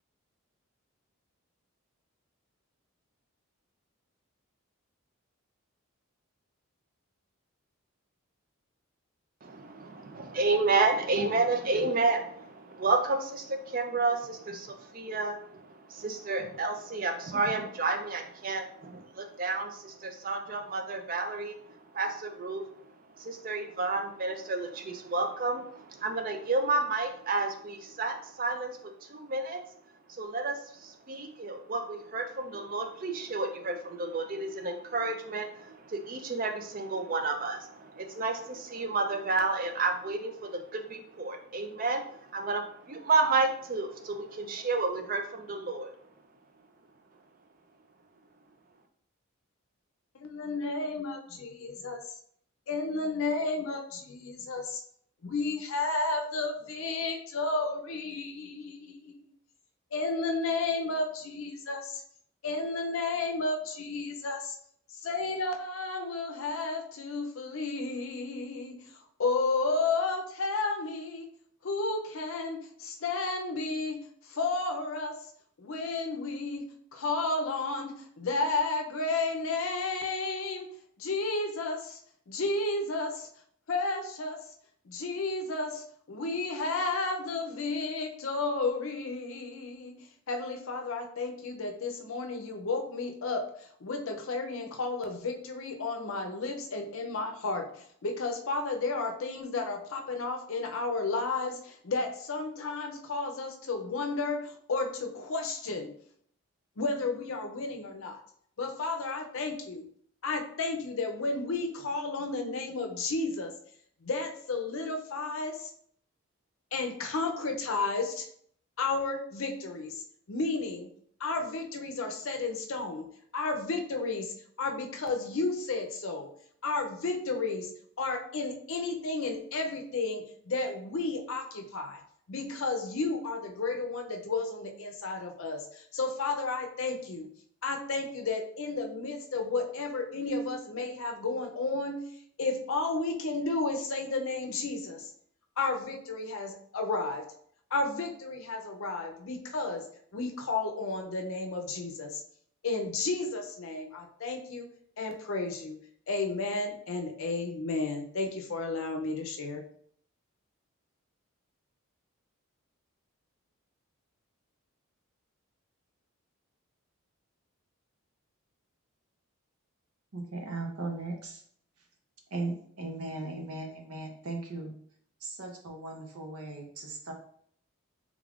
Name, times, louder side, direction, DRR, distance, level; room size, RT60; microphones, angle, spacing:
voice 1, 9.4-21.6 21.9-22.6 23.2-25.6 25.9-28.7 29.1-29.6 30.2-30.6 30.8-42.0 42.3-45.9, right 3 dB, 40° right, 5 dB, 0.4 m, -30 dB
voice 2, 50.1-52.0 52.7-54.8 55.2-59.2 59.9-62.0 62.4-64.6 65.0-68.8 69.2-71.3 71.6-74.0 74.3-75.1 75.6-76.7 76.9-80.7 81.0-82.0 82.3-83.3 83.7-84.4 84.8-90.0 90.3-93.4 93.8-105.9 106.8-108.2 108.6-109.9 110.2-113.5 114.0-115.7 116.7-118.3 118.8-120.0 120.3-120.9 121.2-123.1 123.3-124.3 124.6-126.3 126.6-127.7 128.0-132.0 132.3-137.3 137.6-142.0 142.4-145.1 145.6-147.2 147.7-149.8 150.1-152.2 152.6-155.8 156.1-159.6, left 3 dB, 65° left, 4 dB, 0.5 m, -32 dB
voice 3, 170.1-171.4 172.3-174.7 175.2-177.1, right 2 dB, 80° right, 2 dB, 0.8 m, -37 dB
3.5 x 3.5 x 2.4 m, 0.63 s
head